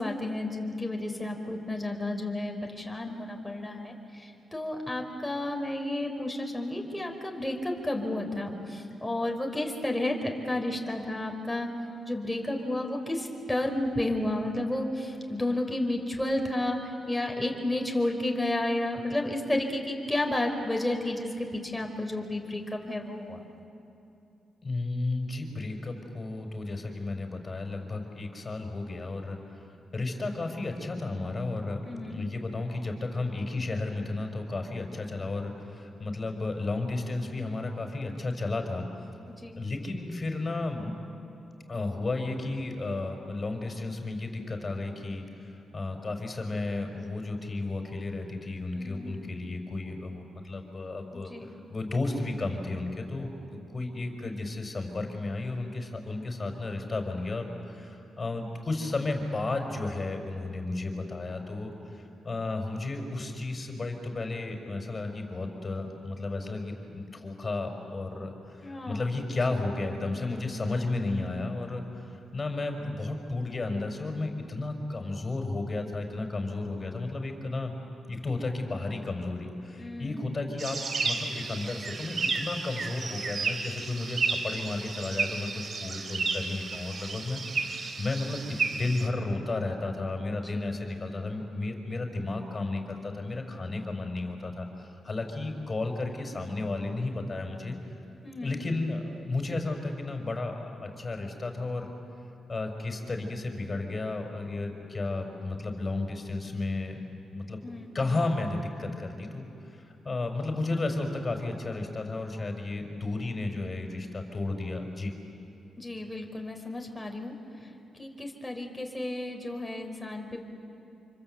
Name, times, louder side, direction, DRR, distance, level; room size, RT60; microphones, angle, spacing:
voice 1, 0.0-11.7 12.0-23.5 31.8-32.2 39.3-39.6 48.7-49.4 51.1-51.5 68.6-69.1 69.5-69.6 70.2-70.7 79.8-80.3 90.5-90.7 98.2-98.6 107.6-108.2 115.8-117.3 117.9-120.4, left 1 dB, 10° left, 1 dB, 5.1 m, -32 dB
voice 2, 24.6-29.6 29.9-38.8 39.5-40.9 41.7-51.3 51.7-77.7 78.1-88.4 88.7-98.0 98.4-101.9 102.5-107.0 107.3-107.6 107.9-115.1, left 2 dB, 40° left, 4 dB, 5.1 m, -33 dB
sound 1, 80.6-89.1, right 4 dB, 55° right, 2.5 m, -32 dB
26.5 x 25.5 x 8.1 m, 2.8 s
supercardioid pair, 50°, 0 cm